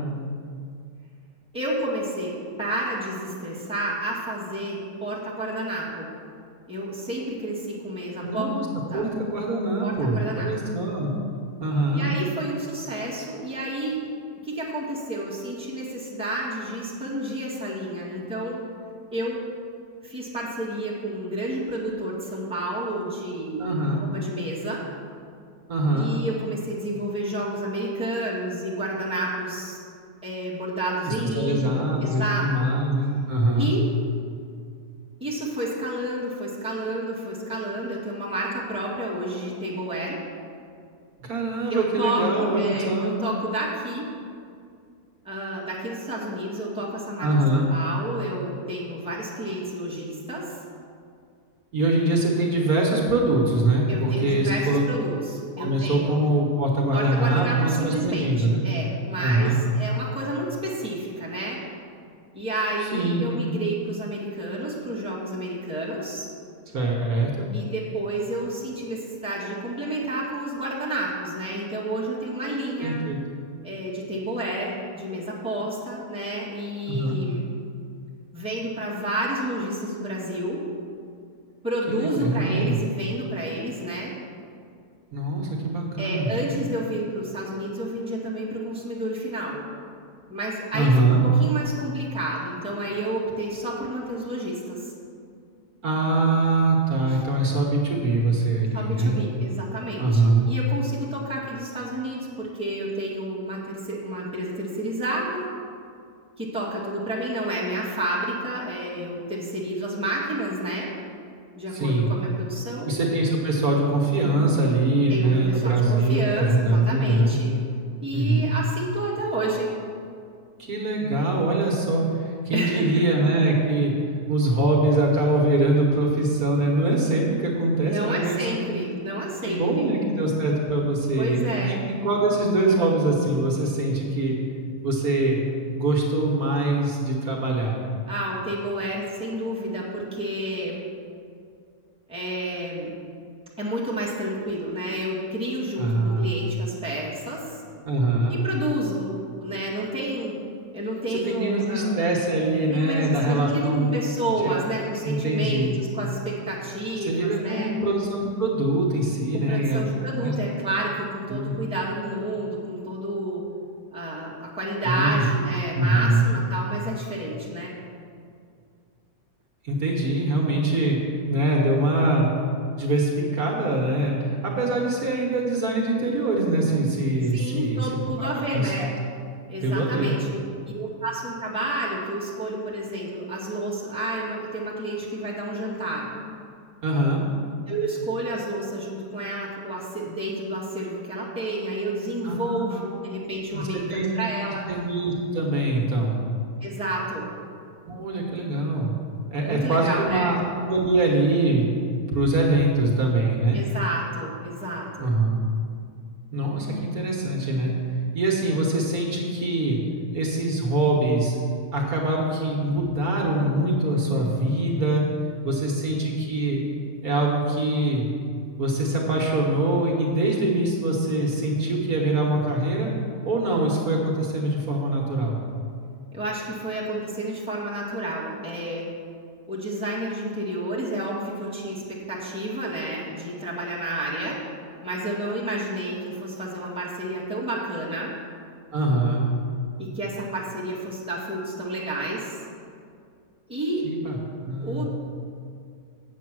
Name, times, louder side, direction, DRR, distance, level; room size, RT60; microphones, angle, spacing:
voice 1, 1.5-6.1 6.7-8.5 8.9-9.0 9.8-10.5 11.9-14.1 14.4-18.6 19.1-19.4 20.0-23.7 24.1-24.8 25.9-29.8 30.2-32.7 33.5-33.8 35.2-40.2 41.7-44.1 45.2-50.6 53.9-56.1 56.9-61.6 62.3-66.3 67.5-73.0 73.6-77.5 78.3-80.6 81.6-84.1 86.0-89.6 90.3-94.9 97.1-97.2 98.7-105.5 106.4-110.9 111.6-112.9 115.1-117.5 118.0-119.7 122.5-123.0 127.9-129.9 131.2-131.8 138.1-140.8 142.1-142.9 143.6-147.6 148.3-150.4 150.7-151.9 152.7-157.7 159.3-163.4 163.9-167.7 177.3-178.9 179.5-180.4 180.7-186.1 187.7-194.7 196.6-197.3 199.4-200.3 203.5-205.1 226.1-228.9 229.5-234.4 234.8-238.1 239.8-242.4 243.5-243.8 244.6-244.8, right 1 dB, 5° right, -6 dB, 1.7 m, -30 dB
voice 2, 8.2-8.7 8.9-11.1 11.6-12.1 23.6-24.0 25.7-26.1 31.1-33.7 41.2-43.2 47.2-47.7 51.7-54.8 55.6-58.6 59.2-59.6 62.9-63.5 66.7-67.5 72.8-73.2 76.9-77.2 81.9-82.8 85.1-86.3 90.7-91.2 95.8-99.2 100.0-100.5 111.7-112.1 112.8-117.4 118.1-118.5 120.6-123.9 124.3-128.4 129.4-134.3 134.8-135.4 135.7-137.8 145.8-146.4 147.8-148.3 151.1-154.0 154.4-154.6 155.0-155.8 157.0-159.9 160.2-160.4 161.3-161.5 164.8-165.3 165.7-166.4 169.6-171.0 171.3-172.3 172.8-177.9 178.5-178.9 179.6-180.2 186.8-187.2 192.2-193.0 193.5-194.1 194.7-196.1 197.9-198.9 199.3-200.4 200.7-203.6 205.0-205.4 206.3-207.7 208.1-209.8 210.1-211.4 211.7-215.0 215.4-216.6 217.0-218.1 218.6-222.9 223.3-225.4 238.7-239.2 243.8-244.2 244.4-244.8, right 2 dB, 60° right, -2 dB, 1.7 m, -23 dB
8.4 x 7.3 x 6.1 m, 2.3 s
omnidirectional pair, 1.8 m